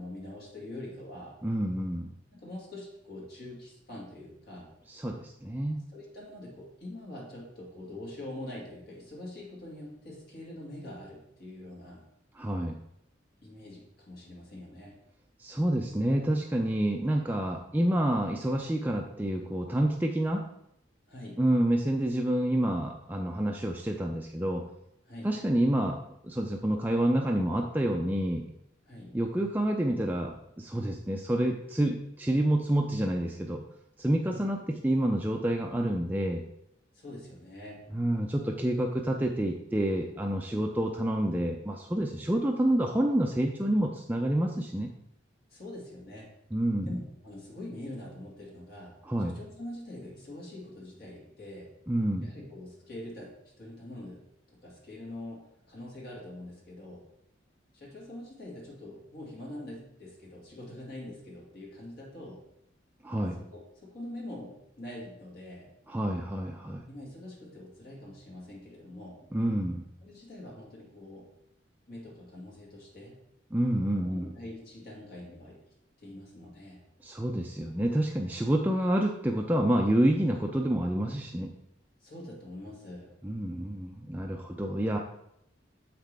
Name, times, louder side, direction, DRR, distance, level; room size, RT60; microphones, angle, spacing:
voice 1, 0.0-1.4 2.3-4.7 5.9-12.0 13.4-14.9 21.1-21.4 25.1-25.3 28.9-29.2 34.2-34.5 36.9-37.8 45.5-46.3 46.8-51.7 52.2-57.1 57.7-62.4 63.3-65.7 66.9-69.2 70.0-71.3 71.9-73.2 73.9-75.6 76.0-76.8 78.4-78.5 82.0-83.1, left 1 dB, 50° left, -4 dB, 2.4 m, -44 dB
voice 2, 1.4-2.1 4.9-5.8 12.4-12.8 15.4-20.5 21.4-24.6 25.2-26.0 26.2-28.4 29.1-33.6 34.0-36.4 37.9-44.9 46.5-47.0 49.0-49.3 51.9-52.3 63.0-63.4 65.9-66.8 69.3-69.8 73.5-74.3 77.0-81.5 83.2-85.0, right 1 dB, 10° right, 1 dB, 0.4 m, -28 dB
7.3 x 5.9 x 3.4 m, 0.77 s
head